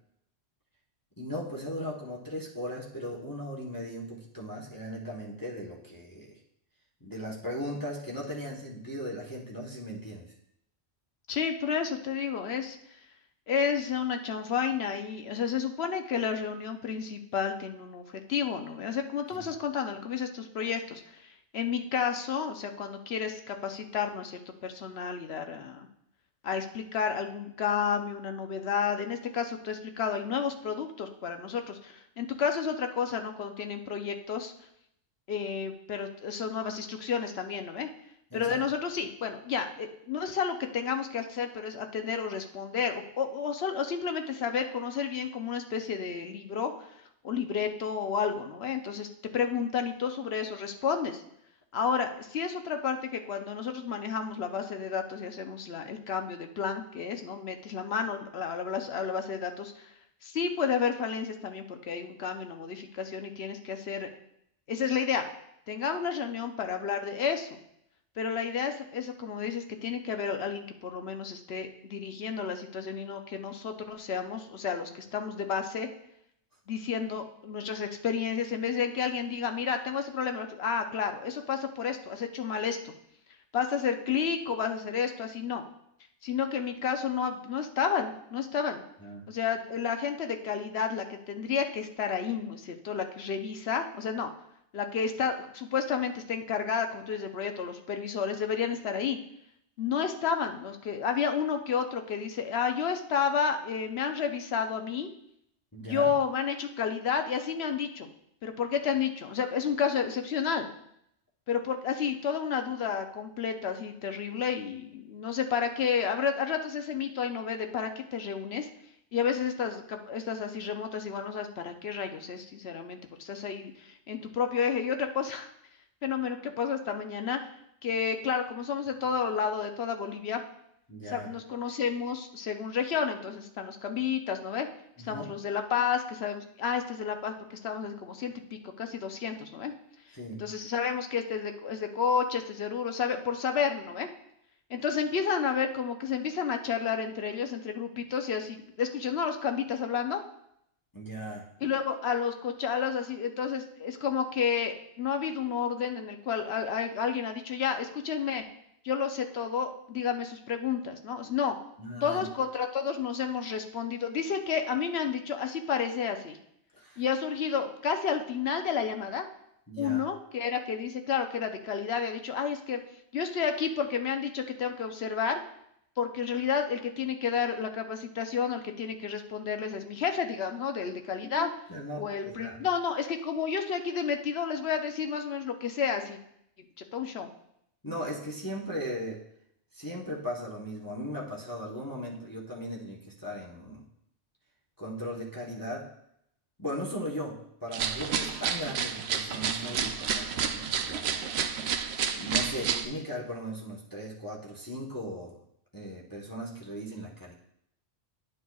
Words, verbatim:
Y no, pues ha durado como tres horas, pero una hora y media y un poquito más era netamente de lo que, de las preguntas que no tenían sentido de la gente, no sé si me entiendes. Sí, por eso te digo, es, es una chanfaina y, o sea, se supone que la reunión principal tiene un objetivo, ¿no? O sea, como tú me estás contando, lo que dices tus proyectos. En mi caso, o sea, cuando quieres capacitar, ¿no?, a cierto personal y dar a, a explicar algún cambio, una novedad, en este caso te he explicado, hay nuevos productos para nosotros. En tu caso es otra cosa, ¿no? Cuando tienen proyectos, eh, pero son nuevas instrucciones también, ¿no ve? Pero de Exacto. nosotros sí, bueno, ya, eh, no es algo que tengamos que hacer, pero es atender o responder, o, o, o sol- o simplemente saber, conocer bien como una especie de libro o libreto o algo, ¿no ve? Entonces te preguntan y tú sobre eso respondes. Ahora, sí es otra parte que cuando nosotros manejamos la base de datos y hacemos la- el cambio de plan, que es, ¿no? Metes la mano a la, a la- a la base de datos, sí puede haber falencias también porque hay un cambio, una modificación y tienes que hacer, esa es la idea, tengamos una reunión para hablar de eso, pero la idea es eso, como dices, que tiene que haber alguien que por lo menos esté dirigiendo la situación y no que nosotros seamos, o sea, los que estamos de base diciendo nuestras experiencias, en vez de que alguien diga, mira, tengo este problema, ah, claro, eso pasa por esto, has hecho mal esto, vas a hacer clic o vas a hacer esto, así no, sino que en mi caso no, no estaban, no estaban. Ya. O sea, la gente de calidad, la que tendría que estar ahí, ¿no es cierto? La que revisa, o sea, no, la que está, supuestamente está encargada, como tú dices, del proyecto, los supervisores deberían estar ahí. No estaban, los que, había uno que otro que dice, ah, yo estaba, eh, me han revisado a mí, Ya. yo me han hecho calidad y así me han dicho. ¿Pero por qué te han dicho? O sea, es un caso excepcional. Pero por, así, toda una duda completa, así terrible, y no sé para qué, a, ra- a ratos ese mito ahí no ve de para qué te reúnes, y a veces estas, cap- estas así remotas igual no sabes para qué rayos es, sinceramente, porque estás ahí en tu propio eje. Y otra cosa, fenómeno que pasó esta mañana, que claro, como somos de todo lado, de toda Bolivia, sa- Ya. nos conocemos según región, entonces están los cambitas, ¿no ve? Estamos Ajá. los de La Paz, que sabemos, ah, este es de La Paz porque estamos en como ciento y pico, casi doscientos, ¿no ve? Sí. Entonces sabemos que este es de, es de Coche, este es de Oruro, sabe, por saber, ¿no ve? Entonces empiezan a ver como que se empiezan a charlar entre ellos, entre grupitos y así, escuchas, ¿no? A los cambitas hablando Ya. y luego a los cochalos así, entonces es como que no ha habido un orden en el cual al- al- alguien ha dicho, ya, escúchenme, yo lo sé todo, dígame sus preguntas, ¿no? No, todos Ah, contra todos nos hemos respondido. Dice que a mí me han dicho, así parece así. Y ha surgido casi al final de la llamada, ya. uno que era que dice, claro, que era de calidad, y ha dicho, ay, es que yo estoy aquí porque me han dicho que tengo que observar, porque en realidad el que tiene que dar la capacitación o el que tiene que responderles es mi jefe, digamos, ¿no? Del de calidad. Ya O no, el... pues pri- ya. No, no, es que como yo estoy aquí de metido, les voy a decir más o menos lo que sea, así. Y chata un show. No, es que siempre, siempre pasa lo mismo. A mí me ha pasado algún momento, yo también he tenido que estar en control de calidad. Bueno, no solo yo, para grupos tan grandes de personas, no digo personas, o sea, no sé, tiene que haber por lo menos unos tres, cuatro, cinco eh, personas que revisen la calidad.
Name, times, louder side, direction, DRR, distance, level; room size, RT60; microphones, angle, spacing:
voice 1, 1.2-6.3 7.0-10.3 38.3-38.6 89.0-89.2 105.7-106.1 130.9-131.3 135.0-135.3 140.1-140.4 150.9-151.5 161.8-162.2 166.8-167.0 169.7-170.0 181.3-182.6 187.8-189.2 189.7-193.8 194.8-195.9 196.6-201.2 202.1-205.3 205.7-207.3, equal, 20° left, -3 dB, 1.0 m, -37 dB
voice 2, 11.3-12.8 13.5-21.2 21.5-25.9 26.4-34.5 35.3-37.9 38.3-46.9 47.2-51.2 51.7-59.9 60.2-64.1 64.7-65.2 65.7-67.6 68.2-75.9 76.7-82.9 83.5-85.6 86.2-88.8 89.3-94.3 94.7-99.2 99.8-105.1 105.8-108.1 108.4-110.7 111.5-118.7 119.1-125.5 126.0-127.5 127.8-130.4 131.1-134.7 135.0-137.3 137.6-138.3 138.8-139.7 140.3-144.1 144.7-150.2 151.6-158.4 158.8-161.6 162.0-166.4 167.0-169.3 169.8-172.8 173.1-175.4 176.0-181.5 182.0-186.2 186.9-187.3, left 7 dB, 70° left, 6 dB, 0.9 m, -31 dB
sound 1, 197.7-202.8, right 7 dB, 70° right, 0.8 m, -30 dB
9.9 x 7.6 x 2.3 m, 0.75 s
omnidirectional pair, 1.1 m